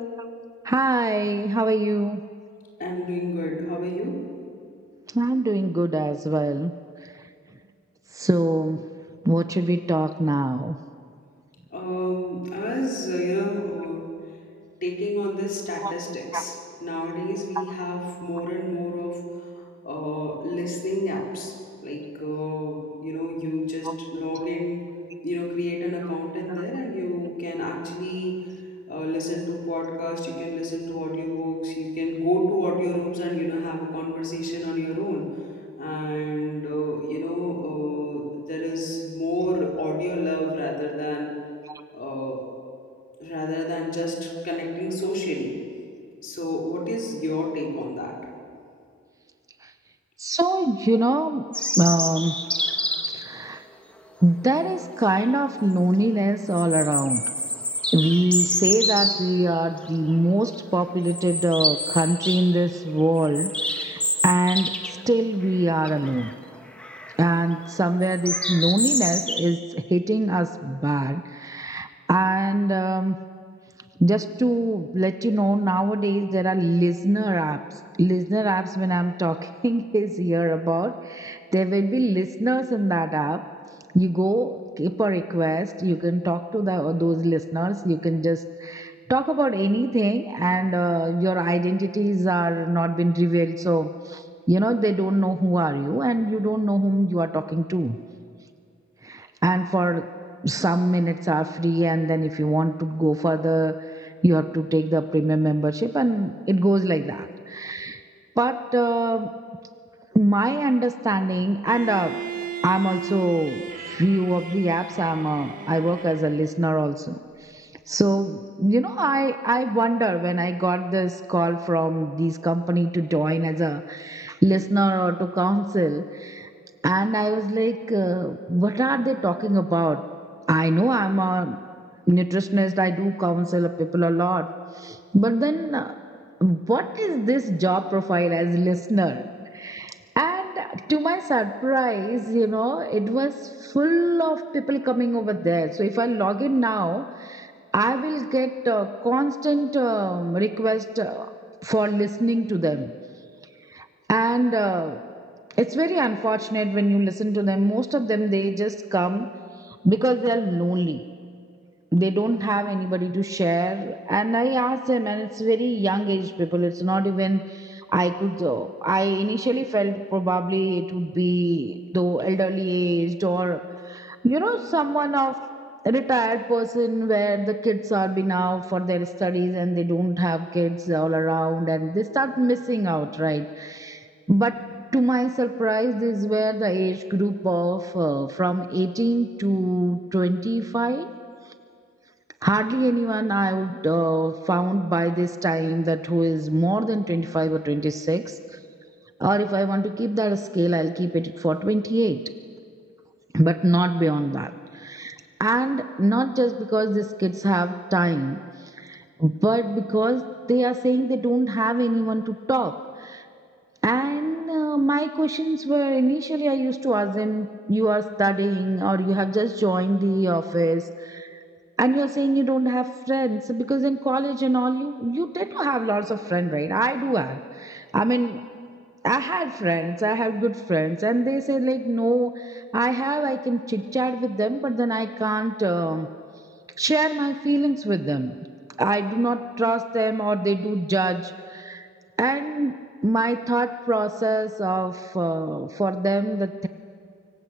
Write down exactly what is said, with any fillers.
Hi, how are you? I'm doing good. How are you? I'm doing good as well. So, what should we talk now? Um, I was, uh, you know, uh, taking on this statistics. Nowadays, we have more and more of uh, listening apps. Like, uh, you know, you just log in, you know, create an account in there, and you can actually uh, listen to podcast. You can listen to audiobooks. You can go to audio rooms and you know have a conversation on your own. And uh, you know, uh, there is more audio love rather than uh, rather than just connecting socially. So, what is your take on that? So, you know, um, there is kind of loneliness all around. We say that we are the most populated uh, country in this world, and still we are alone. And somewhere this loneliness is hitting us bad. And um, just to let you know, nowadays there are listener apps. Listener apps, when I'm talking, is here about there will be listeners in that app. You go keep a request, you can talk to the, those listeners, you can just talk about anything, and uh, your identities are not been revealed. So, you know, they don't know who are you, and you don't know whom you are talking to. And for some minutes are free, and then if you want to go further you have to take the premium membership, and it goes like that. But uh, my understanding, and uh, I'm also few of the apps, i'm uh, I work as a listener also. So, you know, i i wonder when I got this call from this company to join as a listener or to counsel, and I was like, uh, what are they talking about? I know I'm a nutritionist, I do counsel people a lot. But then, uh, what is this job profile as listener? And to my surprise, you know, it was full of people coming over there. So if I log in now, I will get a constant um, request uh, for listening to them. And uh, it's very unfortunate when you listen to them. Most of them, they just come because they are lonely. They don't have anybody to share. And I asked them, and it's very young age people. It's not even, I could, uh, I initially felt probably it would be the elderly aged, or, you know, someone of a retired person where the kids are been out for their studies and they don't have kids all around and they start missing out, right? But to my surprise, these were the age group of uh, from eighteen to twenty-five. Hardly anyone I would uh, found by this time that who is more than twenty-five or twenty-six. Or if I want to keep that scale, I'll keep it for twenty-eight, but not beyond that. And not just because these kids have time, but because they are saying they don't have anyone to talk. And uh, my questions were, initially I used to ask them, you are studying or you have just joined the office and you're saying you don't have friends, because in college and all you you tend to have lots of friends, right? I do have. I mean, I had friends, I have good friends, and they say like, no, I have, I can chit chat with them, but then I can't um share my feelings with them. I do not trust them, or they do judge. And my thought process of uh, for them, that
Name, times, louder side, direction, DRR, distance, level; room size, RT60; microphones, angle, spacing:
voice 1, 0.6-2.2 5.1-6.7 7.0-7.1 8.1-8.9 9.2-10.8 15.8-15.9 16.3-16.4 17.6-17.7 23.8-24.3 26.5-26.6 41.6-41.7 49.6-49.7 50.2-51.4 51.7-52.4 53.1-53.6 54.2-57.2 57.9-66.3 67.2-73.2 74.0-77.6 78.0-83.4 83.9-98.0 99.0-100.1 100.4-108.0 108.4-109.3 110.1-112.2 112.6-126.5 126.8-130.0 130.5-131.6 132.1-136.0 136.4-139.3 139.5-151.3 151.6-152.9 153.7-155.0 155.6-159.3 159.6-161.0 161.9-175.4 175.8-184.7 184.9-191.1 192.4-198.6 199.2-202.3 203.3-208.4 208.7-213.2 213.8-221.4 221.8-228.4 229.0-236.1 236.8-238.3 238.8-241.9 242.2-246.7, right 1 dB, 15° right, 10 dB, 0.6 m, -23 dB
voice 2, 2.8-4.2 11.7-14.0 14.8-16.5 16.8-19.2 19.8-21.5 21.8-24.8 25.2-28.4 28.9-35.3 35.8-41.3 41.9-42.4 43.2-45.6 46.2-48.1, left 1 dB, 45° left, -1 dB, 4.9 m, -28 dB
Robin singing, 51.5-53.2 54.8-54.9 55.3-55.4 56.5-59.2 59.9-60.1 60.4-60.6 61.0-62.4 62.7-65.0 65.3-65.4 65.8-66.3 66.8-67.2 68.0-69.4, left 1 dB, 5° left, 1.7 m, -25 dB
Bowed string instrument, 111.7-116.6, right 8 dB, 45° right, 1.8 m, -35 dB
25.5 x 24.5 x 8.0 m, 2.3 s
head